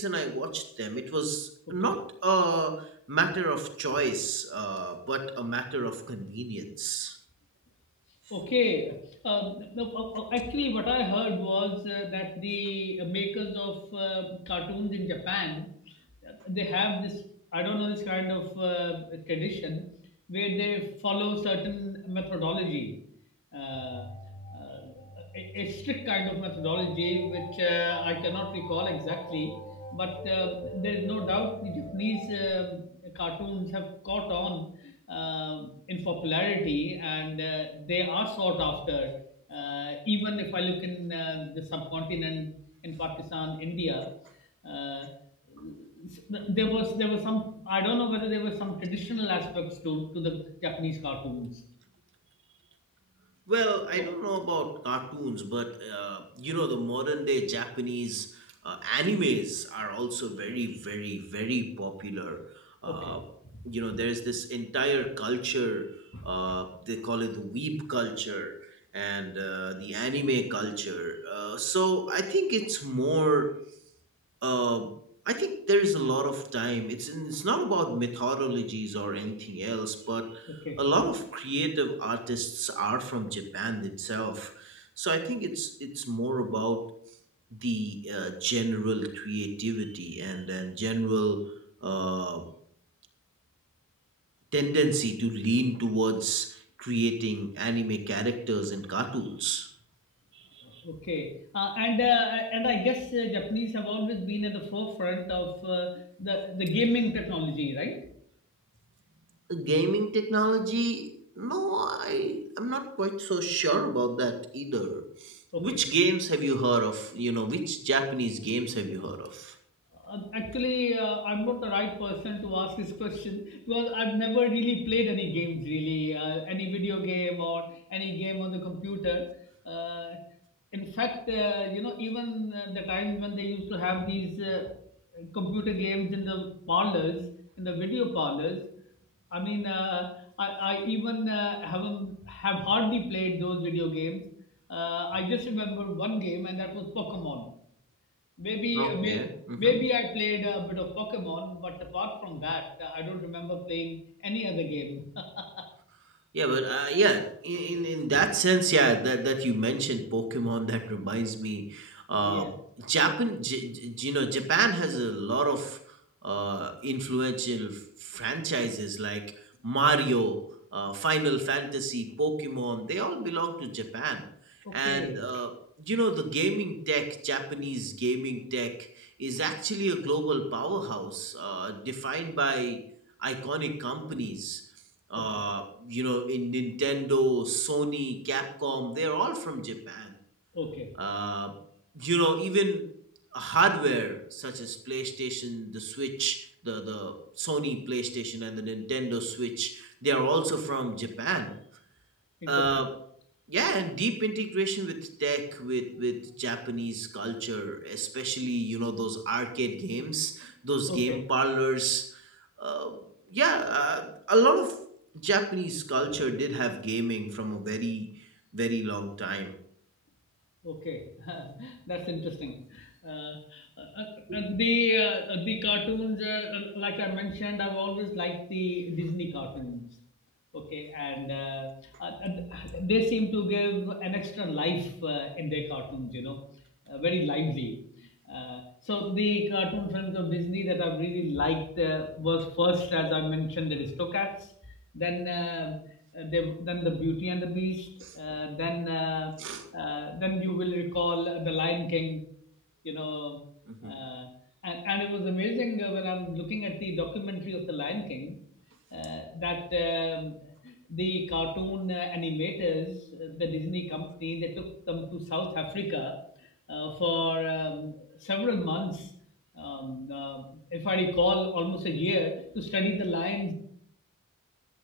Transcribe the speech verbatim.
And I watched them. It was Okay. not a matter of choice, uh, but a matter of convenience. Okay. Um, no, uh, uh, actually, what I heard was uh, that the makers of uh, cartoons in Japan, uh, they have this, I don't know, this kind of uh, tradition where they follow certain methodology, uh, uh, a, a strict kind of methodology, which uh, I cannot recall exactly. But uh, there is no doubt the Japanese um cartoons have caught on um in popularity, and uh, they are sought after. Uh, even if I look in uh, the subcontinent, in Pakistan, India, uh, there was there was some, I don't know whether there were some traditional aspects to, to the Japanese cartoons. Well, I don't know about cartoons, but uh, you know, the modern day Japanese uh, animes are also very, very, very popular. Uh, Okay. you know, there's this entire culture, uh, they call it the weeb culture and uh, the anime culture. Uh, so I think it's more uh, I think there's a lot of time. It's it's not about methodologies or anything else, but a Okay. lot of creative artists are from Japan itself. So I think it's it's more about the uh, general creativity and and general uh, tendency to lean towards creating anime characters and cartoons. Okay, uh, and uh, and I guess uh, Japanese have always been at the forefront of uh, the the gaming technology, right? Gaming technology? No, I I'm not quite so sure about that either. Which Okay. games have you heard of? You know, which Japanese games have you heard of? Uh, actually, uh, I'm not the right person to ask this question because I've never really played any games, really, uh, any video game or any game on the computer. Uh, in fact, uh, you know, even uh, the times when they used to have these uh, computer games in the parlors, in the video parlors, I mean, uh, I, I even uh, haven't have hardly played those video games. Uh, I just remember one game, and that was Pokemon. Maybe, may- Okay. Mm-hmm. maybe I played a bit of Pokemon, but apart from that, uh, I don't remember playing any other game. Yeah, but uh, yeah, in in that sense, yeah, that that you mentioned Pokemon, that reminds me. Yeah. Uh, Japan, J, J- you know, Japan has a lot of uh, influential franchises like Mario, uh, Final Fantasy, Pokemon. They all belong to Japan, and Okay. uh, you know, the gaming tech, Japanese gaming tech, is actually a global powerhouse, uh, defined by iconic companies. Okay. Uh, you know, in Nintendo, Sony, Capcom, they're all from Japan. Okay. Uh, you know, even hardware such as PlayStation, the Switch, the, the Sony PlayStation, and the Nintendo Switch, they are also from Japan. Interesting. Uh, yeah, and deep integration with tech, with with Japanese culture, especially you know those arcade games, those game Okay. parlors. Uh, yeah, uh, a lot of Japanese culture did have gaming from a very very long time. Okay, that's interesting. Uh, uh, uh, the uh, the cartoons, uh, like I mentioned, I've always liked the Disney cartoons. Okay, and uh, uh, uh, they seem to give an extra life uh, in their cartoons. You know, uh, very lively. Uh, so the cartoon films of Disney that I really liked uh, was first, as I mentioned, the Aristocats. Then uh, uh, they, then the Beauty and the Beast. Uh, then uh, uh, then you will recall the Lion King. You know, Mhm. uh, and and it was amazing uh, when I'm looking at the documentary of the Lion King uh, that um, the cartoon uh, animators, uh, the Disney company, they took them to South Africa uh, for um, several months, um, uh, if I recall, almost a year, to study the lions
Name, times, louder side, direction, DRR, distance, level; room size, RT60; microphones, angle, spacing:
voice 1, 0.0-7.2 53.5-62.4 62.8-63.2 63.6-65.9 66.2-68.5 68.9-73.5 74.4-74.9 75.3-86.8 87.6-91.4 91.8-92.4 94.5-96.5 96.8-99.7 100.6-100.8 109.5-119.5 148.7-149.7 156.3-162.5 162.8-165.8 166.2-169.2 169.6-170.4 170.7-174.2 174.7-175.5 175.8-178.7 179.0-182.8 183.2-184.6 185.1-190.1 191.0-191.5 191.9-192.8 193.3-196.4 196.6-201.5 202.5-202.9 203.5-212.2 212.6-213.0 213.3-214.8 215.2-218.1 218.5-219.5 224.3-224.4 249.4-249.6 253.7-253.9, right 3 dB, 60° right, 6 dB, 2.1 m, -29 dB
voice 2, 8.3-9.0 9.2-15.7 16.2-17.2 17.5-19.8 20.3-22.9 23.5-24.1 24.5-29.5 29.9-39.1 39.5-42.5 42.8-44.1 44.6-45.1 45.5-51.5 53.9-54.1 62.8-63.1 80.6-80.8 100.8-101.3 101.5-105.9 106.2-107.9 115.5-115.6 119.9-129.2 129.6-130.2 130.7-134.7 135.1-137.2 137.6-138.6 139.3-140.1 140.4-144.2 144.7-147.5 148.4-149.2 149.6-154.0 154.2-155.6 162.3-162.5 174.6-175.2 185.1-185.4 190.5-190.9 202.4-202.6 210.9-211.2 220.6-229.9 230.5-231.7 232.0-236.4 236.9-237.7 238.3-244.3 244.9-245.8 246.1-247.9 248.1-249.3 249.7-252.2 252.8-253.4 253.8-254.3 254.6-258.4 258.9-266.1 266.7-269.1 269.5-273.5, left 2 dB, 60° left, 4 dB, 2.1 m, -30 dB
sound 1, 23.7-32.5, left 1 dB, 25° left, 3.3 m, -42 dB
14.5 x 13.0 x 3.8 m, 0.62 s
head